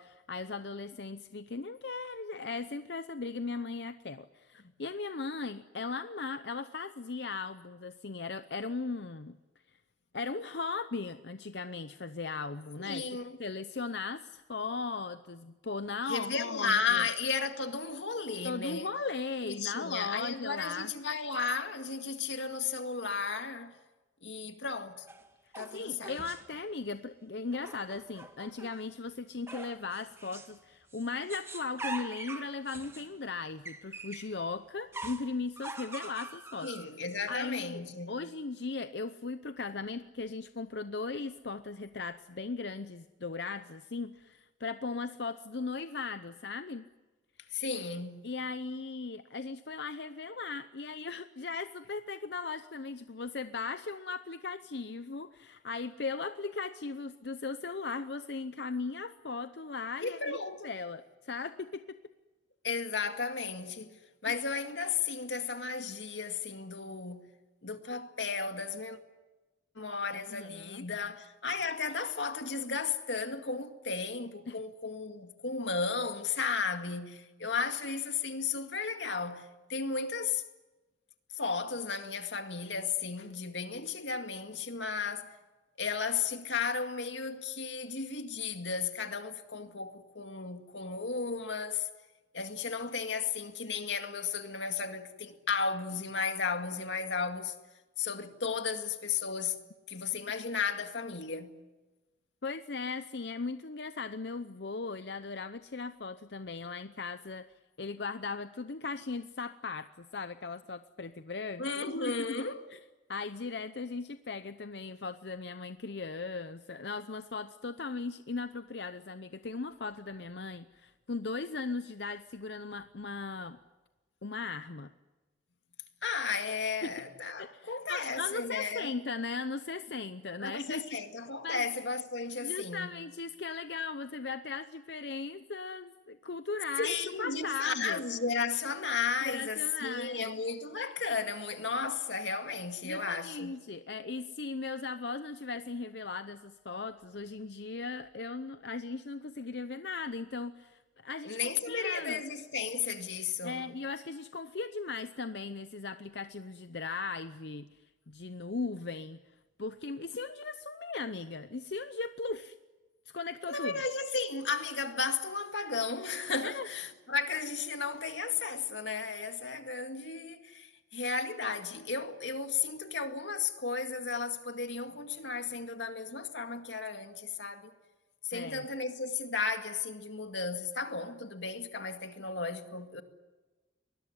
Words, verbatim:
Aí os adolescentes ficam, não quero. É sempre essa briga, minha mãe é aquela. E a minha mãe, ela amava, ela fazia álbuns, assim, era, era um... Era um hobby antigamente fazer álbum, né? Sim. Selecionar as fotos, pôr na revelar, loja. E era todo um rolê, todo né? Todo um rolê, e na tinha. Loja. Aí agora lá. A gente vai lá, a gente tira no celular e pronto. Tá Sim, eu até, amiga, é engraçado, assim, antigamente você tinha que levar as fotos. O mais atual que eu me lembro é levar num pendrive pro Fujioka, imprimir suas, revelar suas fotos. Sim, exatamente. Aí, hoje em dia, eu fui pro casamento porque a gente comprou dois portas-retratos bem grandes, dourados, assim, pra pôr umas fotos do noivado, sabe? Sim. E aí, a gente foi lá revelar. E aí, já é super tecnológico também. Tipo, você baixa um aplicativo, aí pelo aplicativo do seu celular, você encaminha a foto lá e, e revela, sabe? Exatamente. Mas eu ainda sinto essa magia, assim, do, do papel, das memórias ali, uhum. da... Ai, até da foto desgastando com o tempo, com, com, com mão, sabe? Eu acho isso, assim, super legal. Tem muitas fotos na minha família, assim, de bem antigamente, mas elas ficaram meio que divididas. Cada um ficou um pouco com, com umas. A gente não tem, assim, que nem é no meu sogro e na minha sogra, que tem álbuns e mais álbuns e mais álbuns sobre todas as pessoas que você imaginar da família. Pois é, assim, é muito engraçado. Meu avô, ele adorava tirar foto também. Lá em casa, ele guardava tudo em caixinha de sapato, sabe? Aquelas fotos preto e branco. Uhum. Aí, direto, a gente pega também fotos da minha mãe criança. Nossa, umas fotos totalmente inapropriadas, amiga. Tem uma foto da minha mãe com dois anos de idade segurando uma, uma, uma arma. Ah, é... Acontece, anos né? sessenta, né? Anos sessenta, né? Anos sessenta, acontece bastante assim. Justamente isso que é legal, você vê até as diferenças culturais. Sim, do passado. De geracionais, geracionais, assim, é muito bacana. Muito... Nossa, realmente, eu Justamente. acho. É, e se meus avós não tivessem revelado essas fotos, hoje em dia eu, a gente não conseguiria ver nada, então... A gente Nem confia... saberia da existência disso. É, e eu acho que a gente confia demais também nesses aplicativos de drive, de nuvem, porque e se um dia sumir, amiga? E se um dia, pluf, desconectou Na tudo? Na verdade, assim, amiga, basta um apagão para que a gente não tenha acesso, né? Essa é a grande realidade. Eu, eu sinto que algumas coisas, elas poderiam continuar sendo da mesma forma que era antes, sabe? Sem é. tanta necessidade, assim, de mudanças. Tá bom, tudo bem, fica mais tecnológico.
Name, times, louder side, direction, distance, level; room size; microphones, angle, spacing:
voice 1, 0.0-9.4 10.1-13.0 13.4-17.1 18.4-20.9 25.7-36.7 37.3-46.8 48.2-60.4 60.6-61.8 64.2-64.3 70.1-70.8 74.5-74.6 102.4-107.5 107.8-112.4 112.7-112.8 113.1-123.6 124.2-124.9 126.8-126.9 127.4-131.0 131.4-131.7 132.4-138.0 139.2-140.4 142.8-152.2 153.4-157.7 158.1-159.2 159.6-162.6 163.1-163.7 166.4-166.7 178.3-178.7, left 4 dB, 65° left, 0.7 m, -38 dB
voice 2, 12.8-13.4 16.1-18.9 19.5-23.8 24.2-25.1 25.6-26.2 36.6-38.1 47.5-48.3 60.0-60.7 62.6-67.3 67.6-69.0 69.8-80.4 81.3-85.4 85.8-91.9 92.3-97.5 98.0-99.6 99.9-101.5 111.6-112.7 126.0-128.9 130.4-132.9 136.8-143.5 151.2-153.6 163.5-177.7 178.2-183.0, left 5 dB, 90° left, 2.1 m, -34 dB
sound 1, 25.1-26.6 27.5-28.8 29.5-30.6 30.9-34.3 34.9-37.3, right 2 dB, 15° right, 1.6 m, -44 dB
23.5 x 21.0 x 9.8 m
head